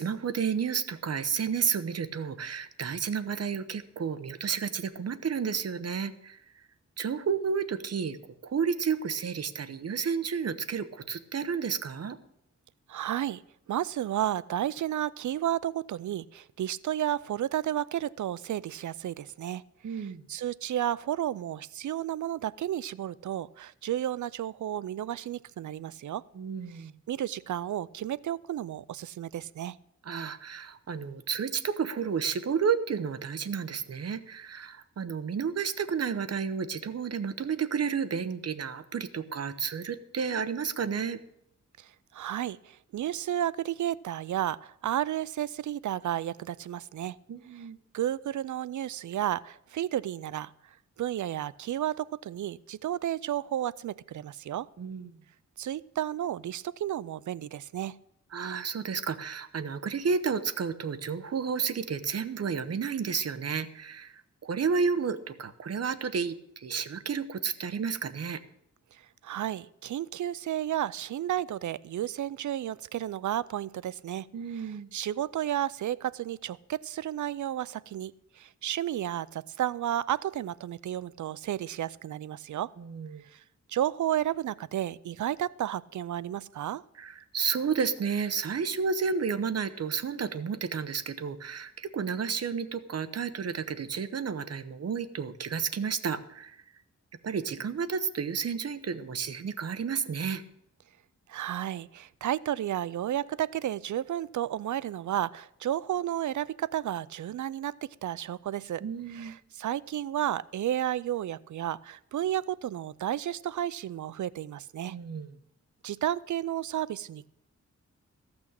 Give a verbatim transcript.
スマホでニュースとか エスエヌエス を見ると、大事な話題を結構見落としがちで困ってるんですよね。情報が多いとき、こう効率よく整理したり、優先順位をつけるコツってあるんですか？はい。まずは大事なキーワードごとにリストやフォルダで分けると整理しやすいですね。うん。通知やフォローも必要なものだけに絞ると重要な情報を見逃しにくくなりますよ。うん。見る時間を決めておくのもおすすめですね。ああ、あの、通知とかフォローを絞るっていうのは大事なんですね。あの、見逃したくない話題を自動でまとめてくれる便利なアプリとかツールってありますかね？はい。ニュースアグリゲーターや アールエスエス リーダーが役立ちますね。うん。Google のニュースや Feedly なら分野やキーワードごとに自動で情報を集めてくれますよ。うん。Twitter のリスト機能も便利ですね。ああ、そうですか。あの、アグリゲーターを使うと情報が多すぎて全部は読めないんですよね。これは読むとか、これは後でいいって仕分けるコツってありますかね？はい。緊急性や信頼度で優先順位をつけるのがポイントですね。うん。仕事や生活に直結する内容は先に、趣味や雑談は後でまとめて読むと整理しやすくなりますよ。うん。情報を選ぶ中で意外だった発見はありますか？そうですね。最初は全部読まないと損だと思ってたんですけど、結構流し読みとかタイトルだけで十分な話題も多いと気がつきました。やっぱり時間が経つと優先順位というのも自然に変わりますね。はい。タイトルや要約だけで十分と思えるのは、情報の選び方が柔軟になってきた証拠でうす。ん。最近は エーアイ 要約や分野ごとのダイジェスト配信も増えていますね。うん。時短系のサービスに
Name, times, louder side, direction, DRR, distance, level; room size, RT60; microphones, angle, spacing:
voice 1, 0.0-6.4 7.0-8.2 8.4-12.2 19.8-20.2 26.3-26.9 30.0-41.2 47.3-47.8 54.8-55.1 58.3-68.4 74.3-74.9 82.8-83.2 87.0-96.6 97.2-100.4 108.8-109.3 114.9-115.4, right 6 dB, 55° right, 12 dB, 0.9 m, -31 dB
voice 2, 12.9-13.4 13.7-19.6 19.9-26.2 26.8-29.8 41.8-41.9 42.1-47.2 47.6-47.7 47.9-50.5 51.0-54.7 55.6-58.0 69.2-74.3 74.6-78.1 78.4-82.7 83.3-83.4 83.7-86.8 101.3-108.8 109.1-115.0 115.8-117.3, right 11 dB, 80° right, 20 dB, 0.5 m, -32 dB
15.0 x 6.1 x 8.7 m, 0.76 s
wide cardioid pair, 115°, 30 cm